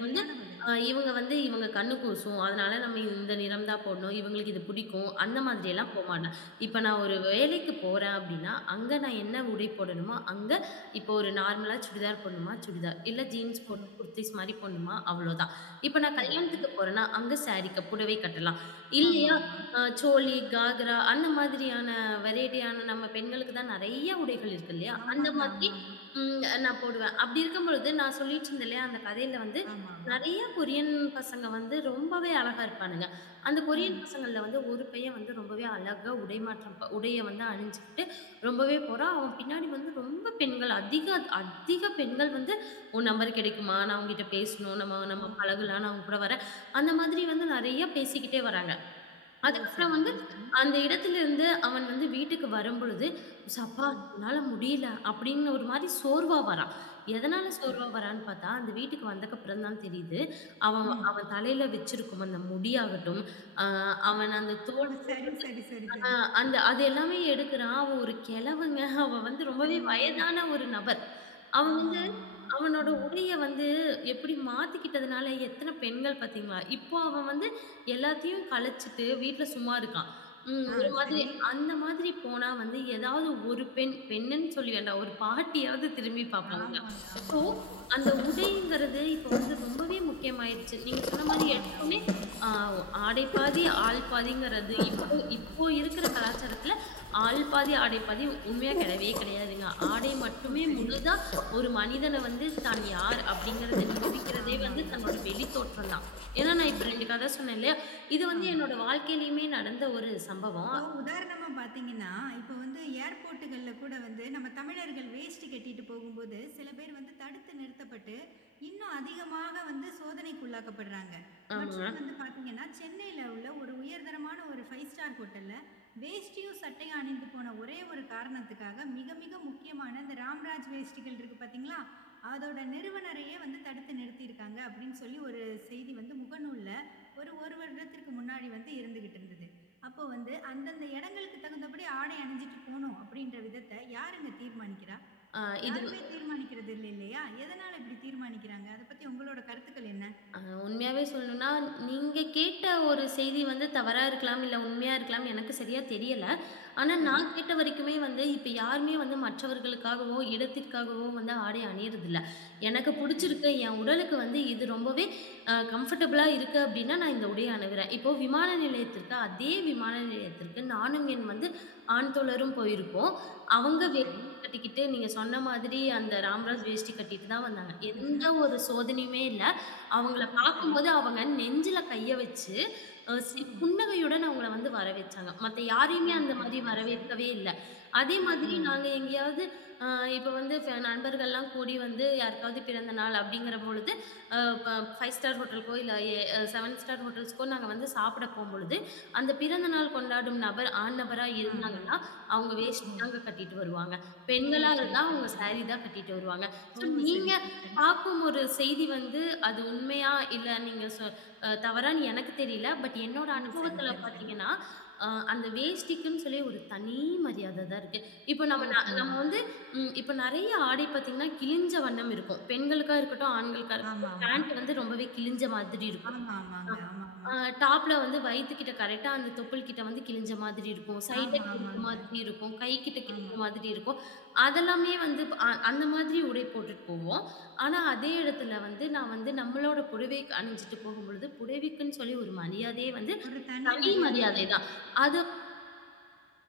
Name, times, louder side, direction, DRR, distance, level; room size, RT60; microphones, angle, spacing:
voice 1, 0.0-0.6 5.8-6.3 7.1-7.2 13.7-13.9 16.2-16.7 19.0-19.6 24.9-26.0 29.6-30.3 33.7-34.0 45.1-45.5 49.4-50.5 53.8-54.0 57.6-57.8 60.8-61.1 64.7-66.2 69.6-70.2 71.6-72.5 72.8-73.1 80.7-81.4 86.4-87.9 91.3-92.3 94.7-95.6 100.5-100.9 104.3-105.3 106.6-106.9 108.3-108.6 110.6-121.3 121.5-125.7 126.0-131.9 132.2-139.5 139.8-145.0 145.6-150.2 157.0-157.3 163.0-163.3 173.7-174.3 176.5-176.6 177.9-178.3 180.2-180.8 183.3-183.6 186.0-187.1 188.2-188.8 201.4-201.9 202.8-203.1 204.4-205.5 206.7-207.3 207.6-207.8 213.3-214.3 218.6-219.2 223.8-224.5 226.0-227.4 231.1-232.1 233.1-233.4 243.2-244.6, right 3 dB, 80° right, 8 dB, 0.7 m, -42 dB
voice 2, 0.6-19.4 19.7-25.7 26.1-29.7 30.0-48.8 49.4-50.2 50.5-65.1 65.4-65.5 65.9-71.0 71.5-72.1 72.5-80.1 80.4-86.8 87.3-87.6 87.9-92.0 92.4-101.2 101.5-106.0 106.3-110.8 121.5-121.9 145.3-146.1 150.3-174.0 174.4-189.5 189.8-207.5 207.8-211.1 211.4-218.0 218.3-223.8 224.2-226.0 226.7-226.8 227.2-243.3 243.6-245.2, left 5 dB, 90° left, 10 dB, 0.6 m, -31 dB
sound 1, 86.9-106.9, left 2 dB, 30° left, 0.6 m, -37 dB
15.5 x 10.0 x 6.7 m, 2.5 s
head